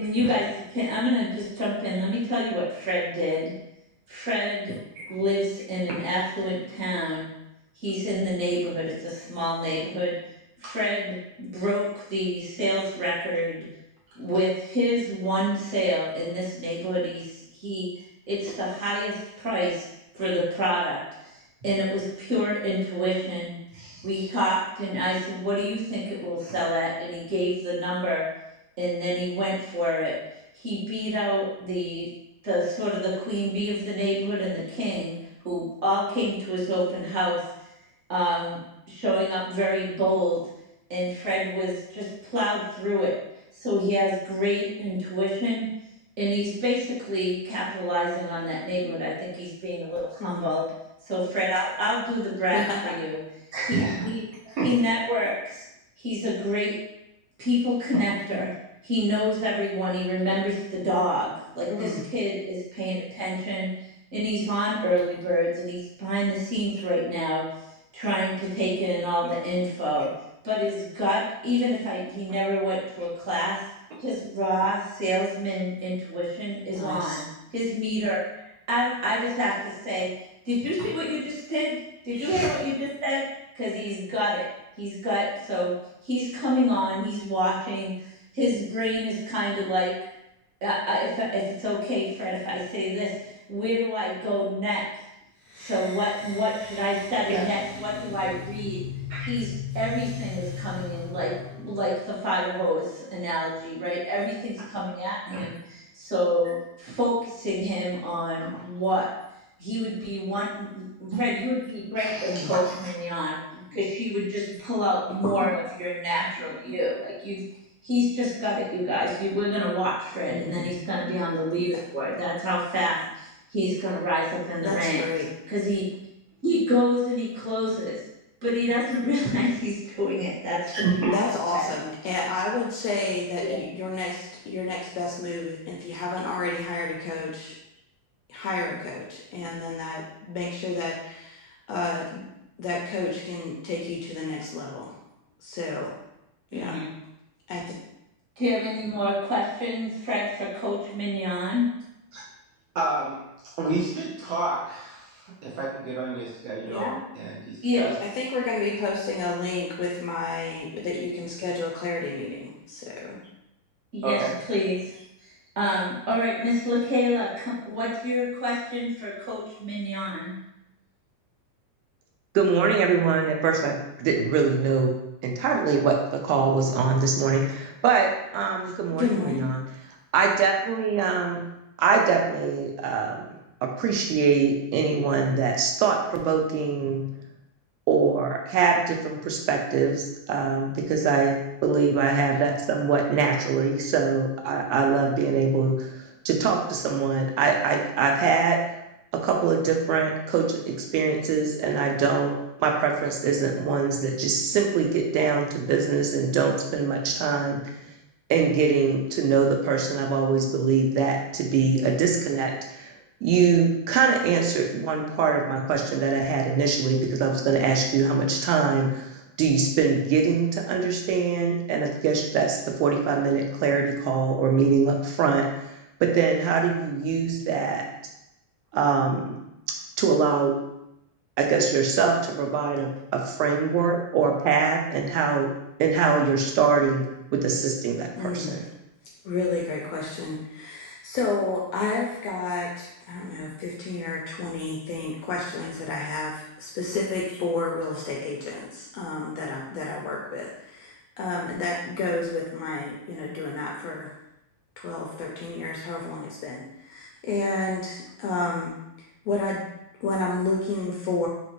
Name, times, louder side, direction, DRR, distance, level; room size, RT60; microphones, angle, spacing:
voice 1, 0.0-3.5 4.1-4.7 5.1-7.3 7.7-10.2 10.6-13.7 14.1-17.9 18.3-19.8 20.1-21.4 21.6-23.5 24.0-28.2 28.8-30.1 30.5-32.1 32.4-35.1 35.4-37.4 38.1-38.6 38.9-40.4 40.9-43.1 43.6-45.7 46.2-50.6 51.1-53.2 53.7-54.2 54.6-55.6 56.0-56.7 57.4-58.5 58.8-63.7 64.1-67.4 67.9-70.1 70.4-73.6 74.0-77.3 77.5-78.2 78.7-80.1 80.4-81.8 82.0-83.2 83.5-84.5 84.8-85.7 86.0-87.9 88.3-89.9 90.6-94.8 95.6-98.8 99.3-99.5 99.7-109.1 109.6-117.4 117.8-125.0 125.5-125.8 126.4-128.0 128.4-131.1 131.5-131.7 133.4-133.6 146.5-146.9 148.4-151.7 157.6-157.9 163.9-164.2 164.5-164.9 165.2-170.4, equal, 50° right, -8 dB, 0.8 m, -27 dB
voice 2, 23.7-24.3 53.5-54.1 54.5-54.8 57.9-58.1 82.1-82.5 97.3-97.8 99.1-99.4 105.3-105.4 108.4-108.6 111.1-111.2 112.0-112.8 130.7-131.2 152.1-152.2 152.7-158.0 164.0-164.4, right 3 dB, 75° right, -5 dB, 1.6 m, -30 dB
voice 3, 50.2-50.5 52.5-52.8 61.7-62.0 76.8-77.2 112.3-112.5 115.4-115.5 120.3-120.8 124.6-125.3 131.1-137.5 138.3-142.2 142.6-145.0 145.4-145.9 146.5-146.8 147.5-147.7 156.7-157.0 158.1-163.2 179.0-179.5 238.2-238.6 239.2-254.1 254.8-258.7 259.2-259.6 260.0-261.3, left 3 dB, 80° left, -2 dB, 1.5 m, -30 dB
sound 1, 95.4-102.0, left 9 dB, 60° left, 1.0 m, -37 dB
voice 4, 172.4-174.9 175.2-179.6 180.1-181.4 181.8-183.2 183.6-187.1 187.9-190.0 190.3-191.4 191.6-198.6 199.1-202.3 202.6-207.6 208.3-212.9 213.2-225.5 226.0-227.8 228.7-229.3 230.0-230.6 231.4-235.5 235.8-237.1 237.3-238.6, right 5 dB, 90° right, 3 dB, 2.1 m, -23 dB
5.0 x 2.6 x 2.9 m, 0.85 s
omnidirectional pair, 3.4 m